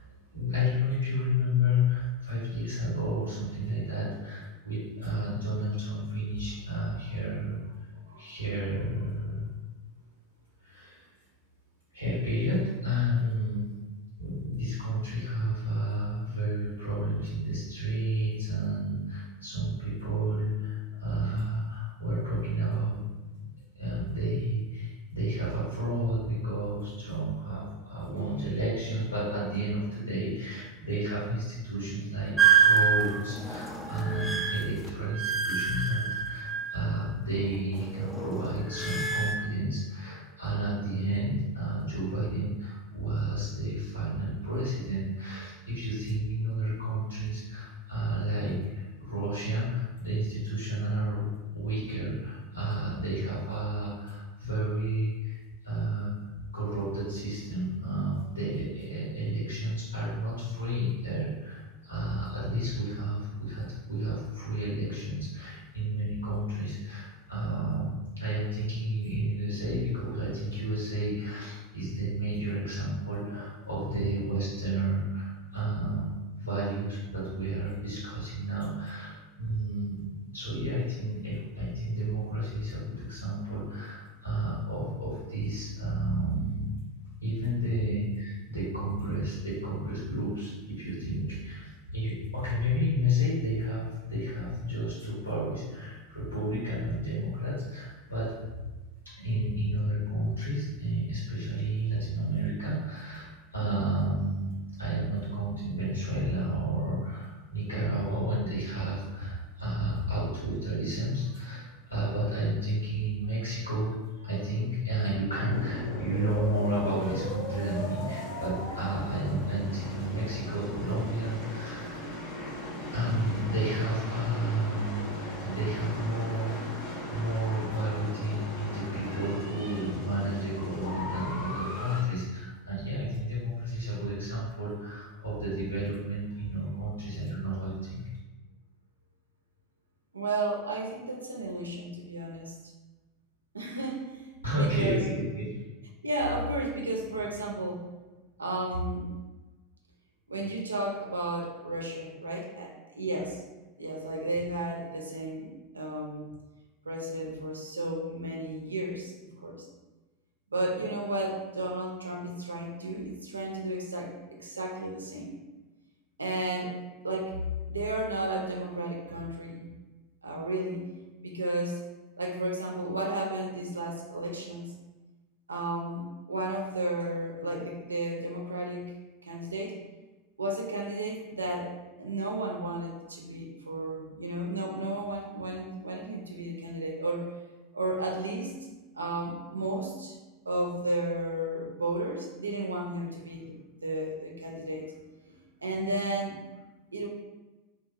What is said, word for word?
I don't know if you remember five years ago or something like that, with uh, Donald Trump finish uh, her her her period, and this country have uh, very problems in the streets, and some people uh, were talking about um, they they have a fraud because Trump have uh, won the elections, but at the end of the day, they have institutions like courts and electoral institutions that uh, they can provide some confidence. And at the end, uh, Joe Biden was the final president. If you think in other countries uh, like Russia, the institutions are weaker. Uh, they have a very uh, corrupted system. Uh, the e- elections are not free there. Uh, at least we have we had we have free elections in many countries. Um, I am thinking in, in U S A because I think U S A is the major example of the Western uh, values that we are discussing now. Mm, so yeah, I think eh, I think democracy is a good example uh, of of this. Um, even the the Congress the Congress groups, if you think you, okay, maybe in U S A they have they have just two parties, Republican and Democrats, but in in other countries, eh, especially in Latin America, um, I am not counting Venezuela or Nicaragua when they have uh, authoritarianisms, uh, but I am thinking in Mexico. I think uh, you can you know more about this country than me, but uh, I am I am thinking Mexico, Colombia. Um, they have um, they have more more quality in the people who manage the government than other countries. And yeah, I think democracy is a good example of the development in our countries. I don't know what you think. Well, I think that's an illusion, to be honest. Okay, Because, okay, okay. yeah, of course, because for example, um when you talk about Russia, right? Uh, yes, yes, like they've had the same um president for so many years, of course. But you know what Donald Trump is trying to do? It's trying to do exact exactly the same. And like they are not a democratic country, uh, really, because like for example, what happened these last elections? Um, one of their like the, the Democratic candidate was a candidate that no one wanted to be for, you know, no no one want, wanted wanted him to be the candidate, or or at least um, most of their voters didn't want him to be the, the, the candidate. And then it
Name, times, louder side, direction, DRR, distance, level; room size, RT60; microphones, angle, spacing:
voice 1, 0.3-7.6 8.2-9.5 10.6-11.0 11.9-13.8 14.2-23.0 23.7-32.4 32.6-51.3 51.5-55.4 55.6-56.3 56.5-86.7 87.2-98.4 99.1-104.5 104.8-122.0 122.9-125.1 125.4-138.0 144.4-145.5, right 1 dB, 90° left, -7 dB, 1.2 m, -31 dB
sound 1, 32.4-37.1 37.4-39.4, right 6 dB, ahead, 0.4 m, -27 dB
sound 2, 115.5-132.0, left 1 dB, 55° left, 0.7 m, -38 dB
voice 2, 140.1-142.7 143.5-144.3 144.5-145.0 146.0-147.8 148.4-149.1 150.3-153.4 153.8-156.3 156.9-159.1 159.4-159.7 160.5-165.3 166.2-167.4 167.7-169.6 170.2-170.9 171.2-171.8 172.2-174.7 175.5-178.9 179.2-179.8 180.4-181.7 182.0-187.2 187.7-188.6 188.9-190.2 190.5-194.9 195.3-196.4 196.9-197.1, right 1 dB, 85° right, 1 dB, 0.4 m, -33 dB
2.9 x 2.3 x 2.4 m, 1.2 s
figure-of-eight pair, 80°, 0 cm